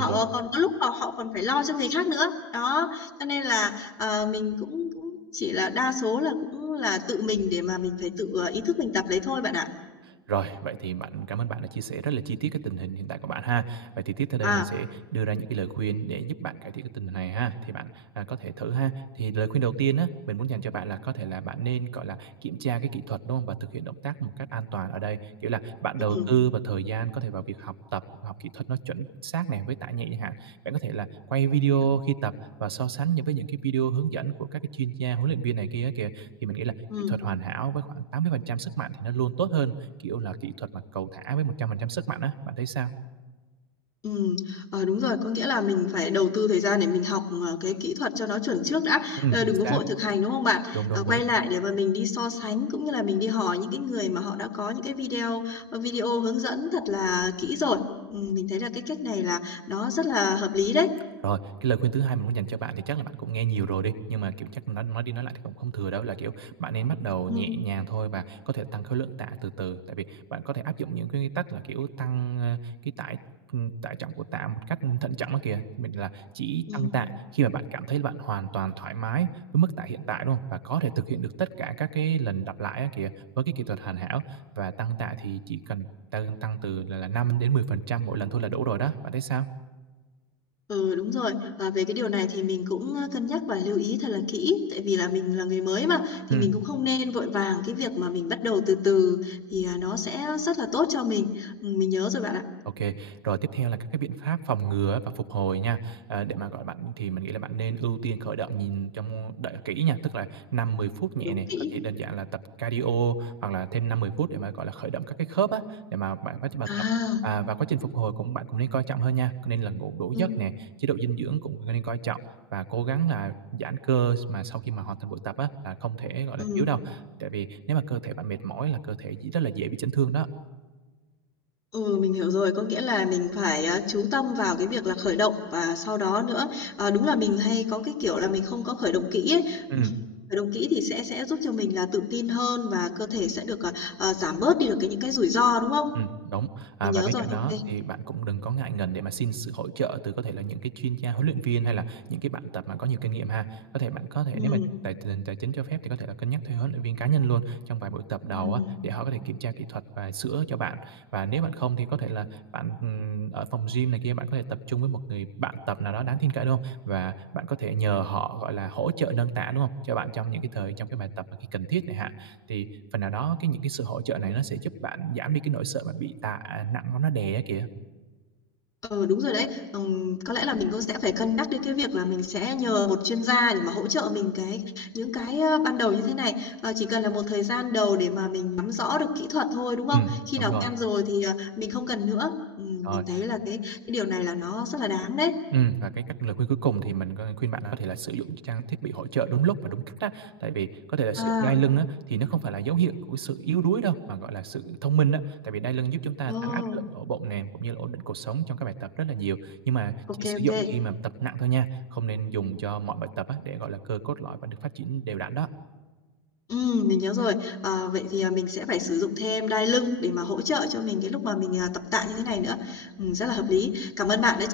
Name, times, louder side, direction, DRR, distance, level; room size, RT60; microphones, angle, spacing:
voice 1, 0.0-9.7 14.4-14.7 26.1-26.3 36.9-37.1 44.0-61.0 67.3-67.6 76.7-77.0 90.7-102.5 111.2-111.7 116.7-117.2 120.1-120.3 126.4-126.7 131.7-139.9 140.3-145.9 146.8-147.6 154.3-154.7 158.3-158.8 178.8-190.0 190.3-195.4 201.2-201.6 206.3-206.8 210.2-210.7 216.5-224.5, left 6 dB, 25° left, 5 dB, 2.7 m, -27 dB
voice 2, 10.3-36.7 37.1-39.7 40.0-42.9 49.2-49.4 49.6-49.8 50.7-51.2 61.2-73.2 73.5-85.9 86.1-89.5 96.3-96.5 102.8-116.7 117.2-120.5 120.8-122.2 122.5-130.3 139.7-139.9 145.9-171.2 171.5-172.7 172.9-177.7 189.9-190.1 190.4-190.7 192.8-193.2 195.5-209.9 210.2-215.5, right 9 dB, 75° right, 7 dB, 1.2 m, -29 dB
26.0 x 18.0 x 9.1 m, 1.3 s
figure-of-eight pair, 80°, 13 cm